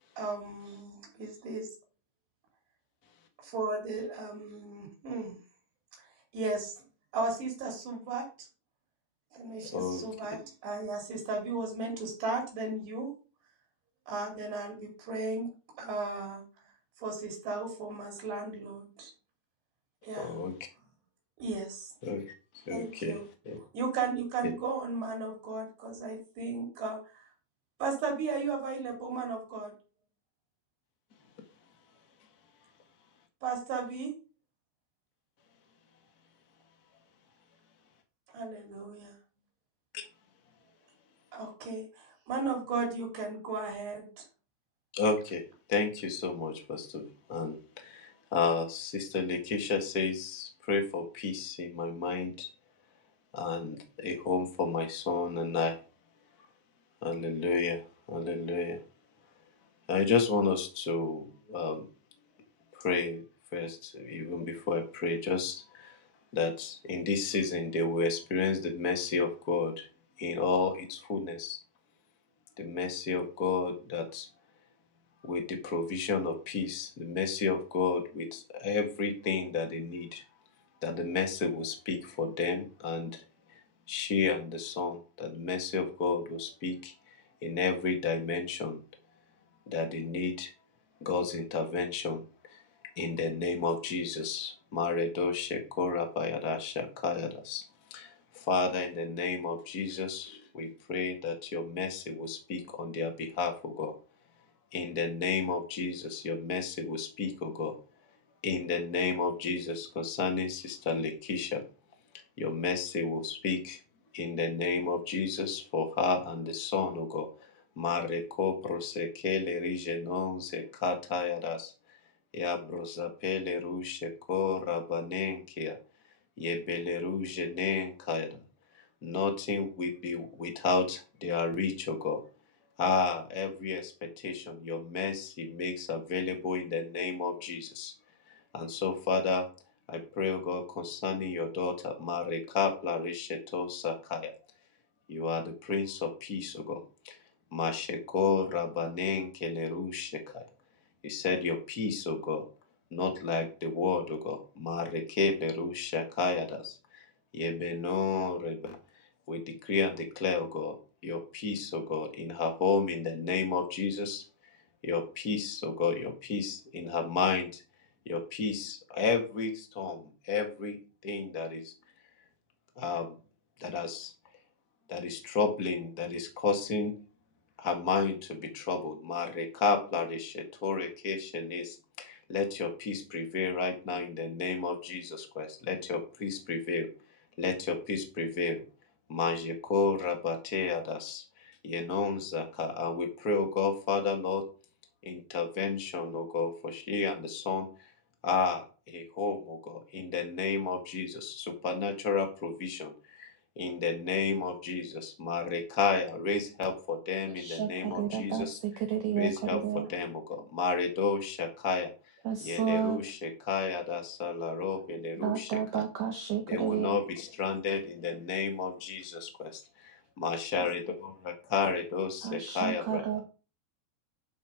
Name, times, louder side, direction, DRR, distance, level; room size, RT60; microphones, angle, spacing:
voice 1, 0.2-1.7 3.4-5.4 6.0-6.1 6.3-6.8 7.1-8.3 9.3-13.1 14.1-15.5 15.8-16.4 17.0-19.1 20.0-20.3 21.4-21.9 22.7-23.2 23.7-27.3 27.8-29.7 33.4-34.1 38.3-39.2 41.3-44.3, right 3 dB, 70° right, 0 dB, 5.0 m, -35 dB
voice 2, 9.7-10.0 20.2-20.5 22.0-22.2 22.5-23.2 23.4-23.6 24.4-24.5 39.9-40.0 44.9-45.4 45.7-52.5 53.3-55.8 57.0-58.8 59.9-61.9 62.7-63.2 63.5-66.0 66.3-69.9 70.2-71.6 72.6-74.3 75.2-80.2 80.8-83.6 83.9-86.9 87.4-88.8 89.7-90.5 91.0-92.6 92.9-97.6 97.9-104.0 104.7-107.8 108.4-111.6 112.4-113.8 114.1-122.0 122.3-125.8 126.4-128.4 128.7-132.2 132.8-137.9 138.3-139.5 139.9-144.3 145.1-147.2 147.5-150.5 151.0-152.5 152.9-157.1 157.3-160.8 161.0-164.3 164.8-167.6 168.0-171.7 172.7-173.1 173.6-174.1 174.9-177.0 177.6-186.9 187.4-188.6 189.1-194.4 195.0-197.9 198.2-208.6 209.1-211.9 212.4-215.8 216.5-223.2, left 4 dB, 50° left, 3 dB, 1.1 m, -32 dB
voice 3, 207.4-208.5 208.9-209.9 212.3-213.0 215.2-217.0 222.2-223.2, right 9 dB, 85° right, 6 dB, 1.8 m, -31 dB
11.5 x 5.4 x 5.2 m, 0.34 s
omnidirectional pair, 5.2 m